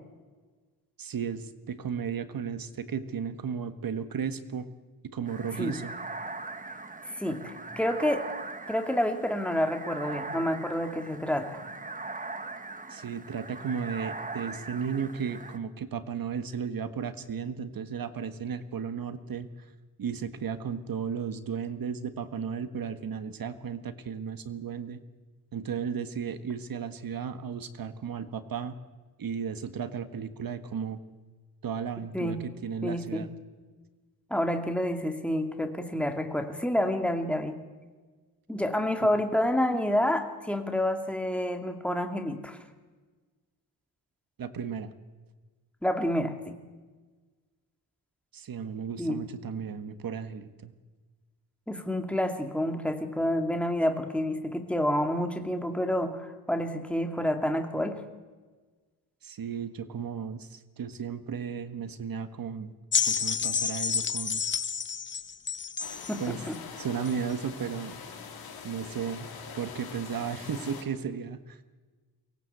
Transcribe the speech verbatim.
Sí, es de comedia con este que tiene como pelo crespo y como Sí, rojizo. sí. Creo que, creo que la vi, pero no la recuerdo bien. No me acuerdo de qué se trata. Sí, trata como de, de este niño que como que Papá Noel se lo lleva por accidente, entonces él aparece en el Polo Norte y se crea con todos los duendes de Papá Noel, pero al final él se da cuenta que él no es un duende, entonces él decide irse a la ciudad a buscar como al papá y de eso trata la película, de como toda la aventura que Sí, tiene en la sí, ciudad. sí. Ahora que lo dices, sí, creo que sí la recuerdo. Sí, la vi, la vi, la vi. Yo, a mi favorita de Navidad siempre va a ser Mi Pobre Angelito. La primera, La primera, sí. sí, a mí me gusta Sí. mucho también, Mi Pobre Angelito. Es un clásico, un clásico de Navidad porque viste que llevaba mucho tiempo, pero parece que fuera tan actual. Sí, yo como, s- yo siempre me soñaba con, con que me pasara eso con, pues suena miedoso, pero no sé por qué pensaba eso que sería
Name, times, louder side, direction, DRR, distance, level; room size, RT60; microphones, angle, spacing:
voice 1, 1.0-4.7 5.1-5.9 12.9-19.5 20.0-25.0 25.5-28.7 29.2-31.0 31.6-33.3 39.0-39.1 44.4-44.9 48.3-50.7 59.2-62.7 63.0-64.4 66.2-66.4 66.8-68.0 68.6-69.3 69.6-71.6, right 7 dB, 65° right, 11 dB, 1.6 m, -34 dB
sound 1, 5.3-15.6, right 3 dB, 20° right, 1.2 m, -40 dB
voice 2, 7.1-8.3 8.7-11.6 32.1-32.4 32.8-33.2 34.3-37.6 38.5-42.6 45.8-46.6 49.0-49.2 51.7-58.0 66.1-66.6, left 1 dB, 5° left, 5 dB, 2.2 m, -29 dB
sound 2, 62.9-66.2 67.1-67.2, left 6 dB, 30° left, 0.6 m, -29 dB
sound 3, 65.8-70.8, left 6 dB, 70° left, 3.9 m, -44 dB
23.5 x 17.5 x 8.2 m, 1.4 s
cardioid pair, 95°, 38 cm